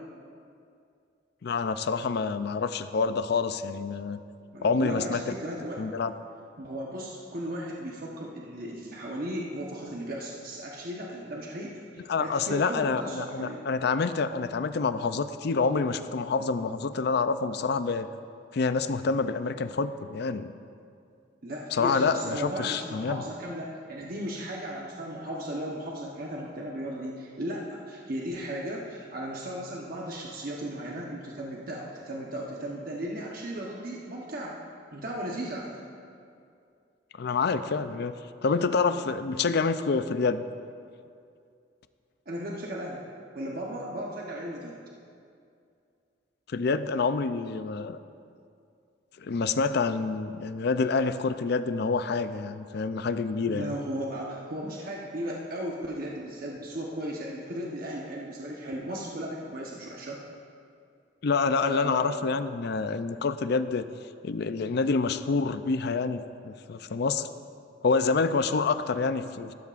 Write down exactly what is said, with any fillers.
لا انا بصراحه ما ما اعرفش الحوار ده خالص يعني، ما عمري ما سمعت ان حد كان الوقت، بيلعب. ما هو بص كل واحد بيفكر ان اللي حواليه هو فقط اللي بيحصل، بس اكشلي لا، ده مش حقيقي. لا حاجات اصل كتير لا قوي انا انا بتحصل. انا انا اتعاملت انا اتعاملت مع محافظات كتير، عمري ما شفت محافظه من المحافظات اللي انا اعرفهم بصراحه ب... فيها ناس مهتمه بالامريكان فوتبول يعني. لا كتير، بصراحه لا ما سواء شفتش تمام. محافظه كامله، يعني دي مش حاجه على مستوى المحافظه اللي هو المحافظه كلها مهتمه بالرياضه دي، لا، هي دي حاجه على مستوى مثلا بعض الشخصيات المعينه اللي بتهتم بده او بتهتم بده او بتهتم بده، لان اكشلي الرياضات دي ممتعه، ممتعه ولذيذه على فكره. انا معاك فعلا. طب انت تعرف بتشجع مين في في اليد؟ انا بجد بشجع الاهلي، واللي بره بره بشجع ريال مدريد. في اليد انا عمري ما, ما سمعت عن يعني النادي الاهلي في كره اليد ان هو حاجه يعني، فاهم، حاجه كبيره لا يعني. هو هو مش حاجه كبيره قوي في كره اليد بالذات، بس هو كويس يعني، في كره اليد الاهلي حلو والزمالك حلو، مصر كلها على فكره كويسه مش وحشه. لا لا اللي انا اعرفه يعني ان ان كره اليد ال- ال- النادي المشهور بيها يعني في في مصر هو الزمالك، مشهور اكتر يعني في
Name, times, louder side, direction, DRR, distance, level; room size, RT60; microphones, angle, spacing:
voice 1, 1.4-4.2 4.6-5.3 5.8-6.1 12.1-18.1 18.5-20.5 21.7-23.2 37.2-38.1 38.4-40.4 46.5-48.0 49.2-53.7 61.2-63.8 64.2-67.3 67.8-69.5, left 4 dB, 60° left, 11 dB, 0.4 m, -27 dB
voice 2, 4.5-5.8 6.6-13.6 21.4-34.6 34.9-35.7 42.3-43.0 43.3-44.8 53.5-60.2 61.6-62.2, right 1 dB, 50° right, -2 dB, 1.0 m, -36 dB
15.0 x 12.5 x 2.5 m, 2.4 s
head